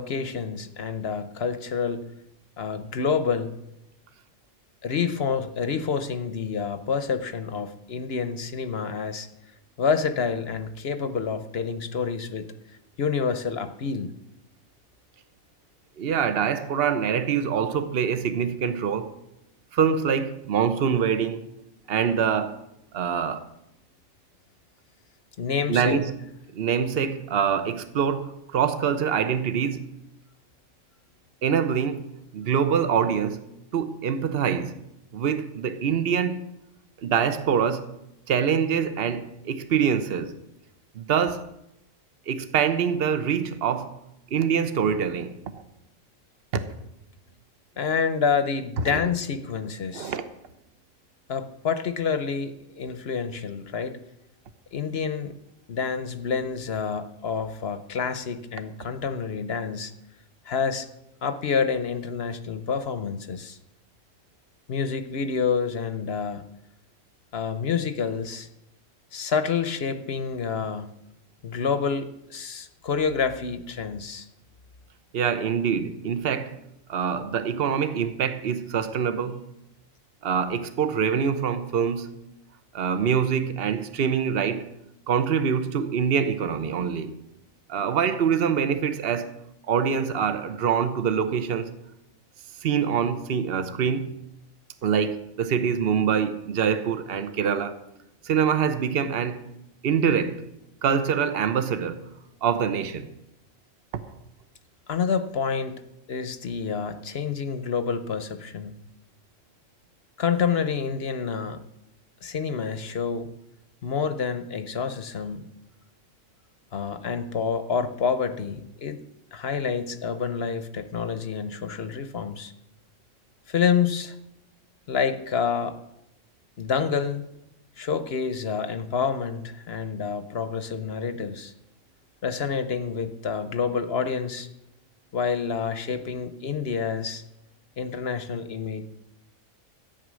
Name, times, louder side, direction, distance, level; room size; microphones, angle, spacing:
voice 1, 0.0-2.0 2.6-3.5 4.8-9.3 9.8-12.5 13.0-14.1 25.4-26.0 47.8-50.1 51.3-54.0 54.7-55.3 55.7-59.9 60.5-60.9 61.2-63.6 64.7-66.4 67.3-68.5 69.1-70.9 71.4-74.3 104.9-105.8 106.1-108.8 110.2-111.6 112.2-113.3 113.8-115.5 116.7-119.0 119.3-122.5 123.5-124.1 124.9-125.8 126.6-127.3 127.8-131.5 132.2-134.5 135.1-137.2 137.8-138.8, left 6 dB, 55° left, 0.9 m, -28 dB
voice 2, 16.0-19.1 19.7-21.4 21.9-22.6 22.9-23.4 25.7-26.1 26.5-29.8 31.4-32.1 32.3-33.4 33.7-34.8 35.1-36.5 37.0-37.9 38.3-40.3 40.9-41.5 42.3-43.9 44.3-45.6 46.5-46.7 48.9-49.0 49.9-50.3 75.1-76.6 76.9-79.4 80.2-82.1 82.7-84.7 85.1-87.1 87.7-89.3 89.7-91.7 92.6-94.1 94.8-97.8 98.2-99.4 99.8-100.5 100.8-102.0 102.4-103.1, right 7 dB, 50° right, 1.0 m, -25 dB
13.0 x 9.1 x 6.3 m
omnidirectional pair, 1.4 m